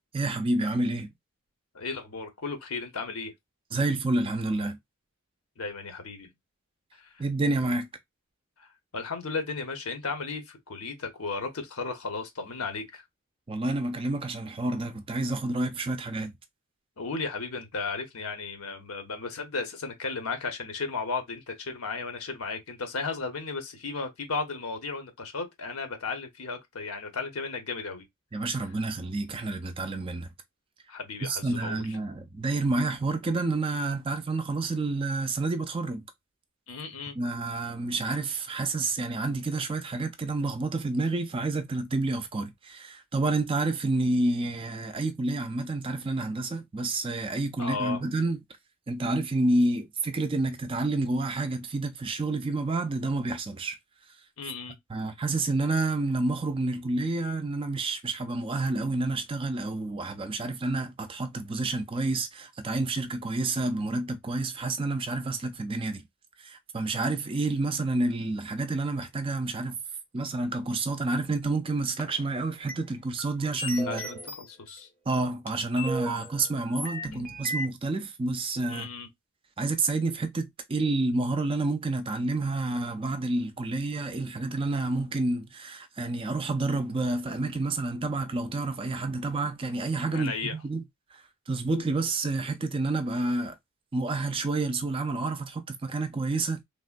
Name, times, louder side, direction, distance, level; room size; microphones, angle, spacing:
voice 1, 0.1-1.1 3.7-4.8 7.2-7.9 13.5-16.3 28.3-30.3 31.2-36.0 37.2-48.4 48.9-53.8 54.9-66.0 66.4-69.8 70.1-74.0 75.1-78.9 79.6-90.8 91.5-93.6 93.9-96.6, right 2 dB, 25° right, 0.4 m, -29 dB
voice 2, 1.7-3.3 5.6-6.3 6.9-7.2 8.6-8.7 8.9-13.0 17.0-28.0 30.9-31.8 36.7-37.1 47.6-48.0 54.4-54.8 73.8-74.9 77.1-77.4 78.7-79.1 90.1-90.5, left 4 dB, 85° left, 0.9 m, -35 dB
sound 1, 69.0-69.1 72.0-72.8 73.2-74.8 75.5-77.7, right 1 dB, 10° left, 0.7 m, -36 dB
3.4 x 2.2 x 2.5 m
head